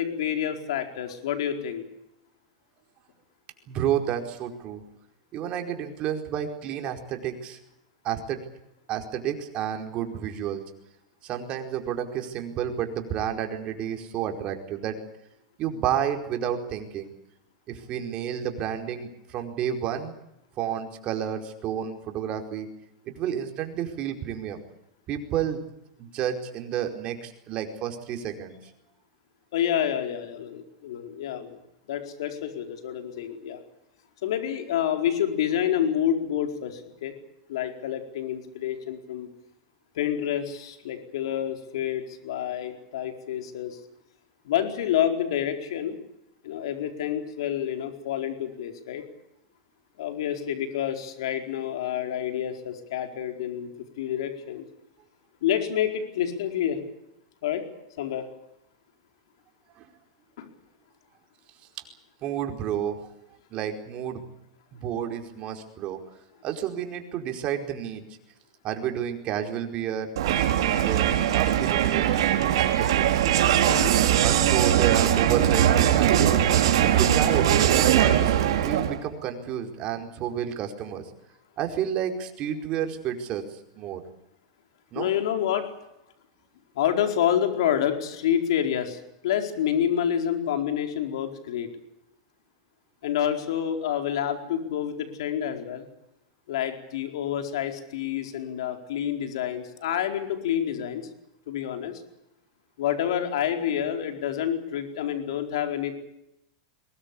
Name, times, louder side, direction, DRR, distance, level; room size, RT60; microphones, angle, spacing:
voice 1, 0.0-1.8 29.5-31.6 31.9-33.6 34.2-37.1 37.5-39.3 39.9-43.8 44.4-46.0 46.4-49.0 50.0-53.7 54.0-54.6 55.4-56.8 57.4-57.6 58.0-58.3 60.4-60.5 73.7-74.0 84.9-85.7 86.7-91.7 93.0-95.9 96.5-101.1 101.5-102.0 102.8-105.9, left 10 dB, 75° left, 5 dB, 4.5 m, -28 dB
voice 2, 3.7-4.8 5.3-7.6 8.0-8.4 8.9-10.6 11.2-15.0 15.6-17.1 17.7-20.1 20.6-22.7 23.0-24.6 25.1-25.6 26.0-28.6 59.7-59.8 62.2-63.0 63.5-64.2 64.7-66.0 66.4-68.0 68.6-72.0 72.6-73.2 74.2-76.4 76.8-81.1 81.6-84.0 84.9-85.1, right 9 dB, 40° right, 5 dB, 4.8 m, -30 dB
Crowd, 70.2-79.0, right 10 dB, 75° right, 3.7 m, -21 dB
23.0 x 20.5 x 8.7 m, 0.82 s
supercardioid pair, 130°, 3 cm